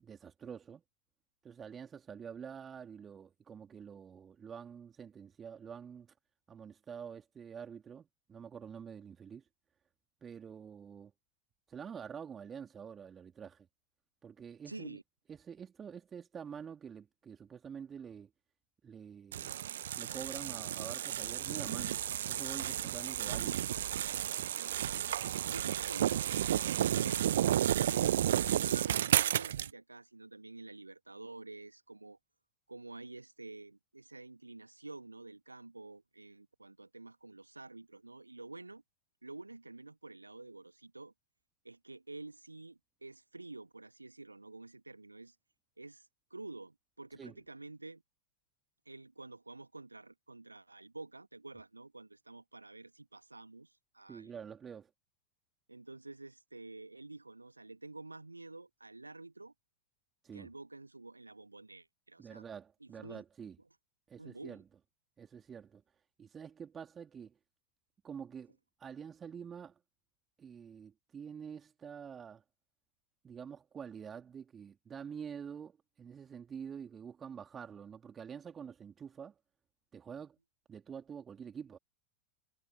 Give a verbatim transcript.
desastroso. Entonces Alianza salió a hablar y, lo, y como que lo, lo han sentenciado, lo han amonestado a este árbitro, no me acuerdo el nombre del infeliz, pero se lo han agarrado con Alianza ahora el arbitraje. Porque ese, sí. ese, esto, este, esta mano que, le, que supuestamente le, le, le cobran a, a Barcos ayer, ni la mano, ese gol de Chicano que vale. Sino también en la Libertadores, como, como hay este, esa inclinación, ¿no?, del campo en cuanto a temas con los árbitros, ¿no? Y lo bueno, lo bueno es que al menos por el lado de Gorosito, es que él sí es frío, por así decirlo, ¿no?, con ese término, es, es crudo, porque sí. prácticamente él cuando jugamos contra, contra el Boca, ¿te acuerdas, no?, cuando estamos para ver si pasamos a, sí, claro, los playoffs. Entonces, este, él dijo, ¿no?, o sea, le tengo más miedo al árbitro sí. el Boca en, su, en la Bombonera. O sea, verdad, y... verdad, sí. Eso es cierto, eso es cierto. Y ¿sabes qué pasa? Que como que Alianza Lima eh, tiene esta, digamos, cualidad de que da miedo en ese sentido y que buscan bajarlo, ¿no? Porque Alianza cuando se enchufa, te juega de tú a tú a cualquier equipo.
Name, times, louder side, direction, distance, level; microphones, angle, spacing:
voice 1, 0.0-0.8 1.4-6.1 6.5-9.5 10.2-11.1 11.7-13.7 14.2-15.0 15.3-18.3 18.8-19.5 20.0-22.0 22.3-23.6 47.1-47.4 54.1-54.9 60.2-60.5 62.2-63.6 64.1-64.6 65.2-65.8 66.2-67.4 68.0-69.8 70.4-72.4 73.2-79.4 79.9-80.4 80.7-81.8, right 7 dB, 20° right, 2.7 m, -47 dB
voice 2, 14.7-15.0 25.5-32.2 32.7-38.8 39.2-41.1 41.6-45.4 45.8-48.0 48.9-54.3 55.7-59.5 60.3-62.4 62.8-63.2 64.2-64.6, right 2 dB, 80° right, 1.8 m, -49 dB
sound 1, 19.3-29.7, right 11 dB, 60° right, 0.7 m, -32 dB
figure-of-eight pair, 90°, 0 cm